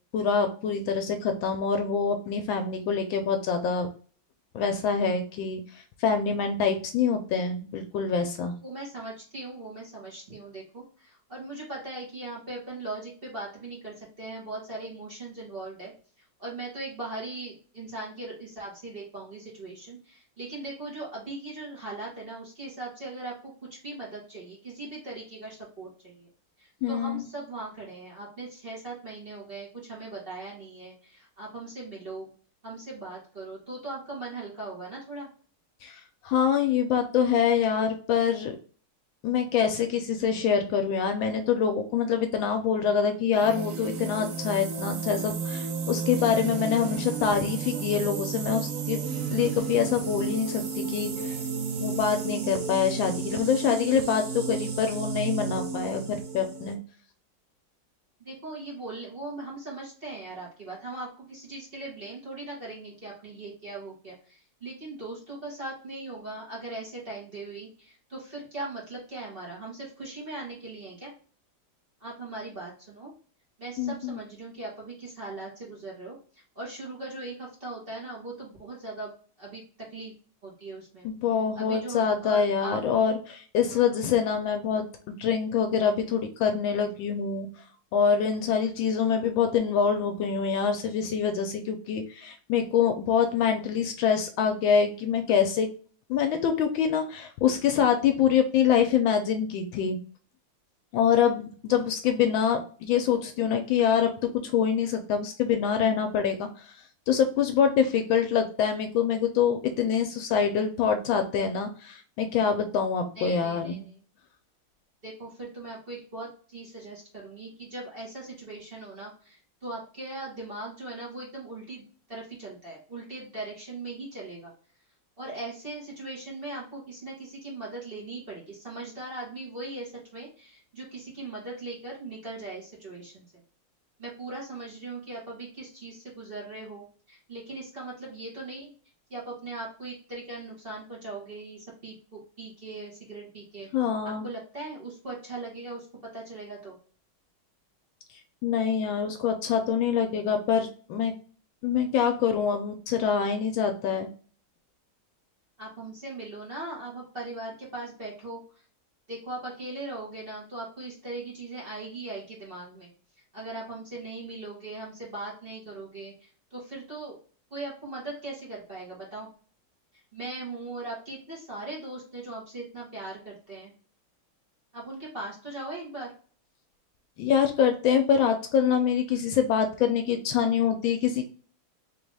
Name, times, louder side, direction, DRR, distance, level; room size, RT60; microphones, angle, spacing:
voice 1, 0.1-3.9 4.5-5.6 6.0-8.5 26.8-27.3 35.8-38.5 39.2-49.0 49.3-51.4 51.8-56.8 73.8-74.2 81.0-87.5 87.9-95.7 96.1-100.0 100.9-104.1 104.4-106.7 107.1-113.8 143.7-144.2 148.4-151.1 151.6-154.1 177.2-181.2, left 7 dB, 75° left, 6 dB, 1.3 m, -25 dB
voice 2, 8.6-15.9 16.4-26.3 26.6-32.3 32.6-35.3 58.2-71.1 72.0-73.1 73.6-76.2 76.5-79.1 79.4-79.6 79.9-80.1 80.4-81.1 81.5-82.8 83.7-83.9 113.1-114.0 115.0-124.5 125.2-133.2 134.0-138.7 139.1-143.7 144.0-145.9 146.1-146.8 155.6-158.4 159.1-162.9 163.3-167.2 167.5-169.3 170.1-173.7 174.7-176.1, right 2 dB, 30° right, -5 dB, 1.6 m, -39 dB
sound 1, 43.3-56.7, right 5 dB, 60° right, 0.8 m, -33 dB
3.9 x 3.0 x 3.3 m, 0.42 s
omnidirectional pair, 2.3 m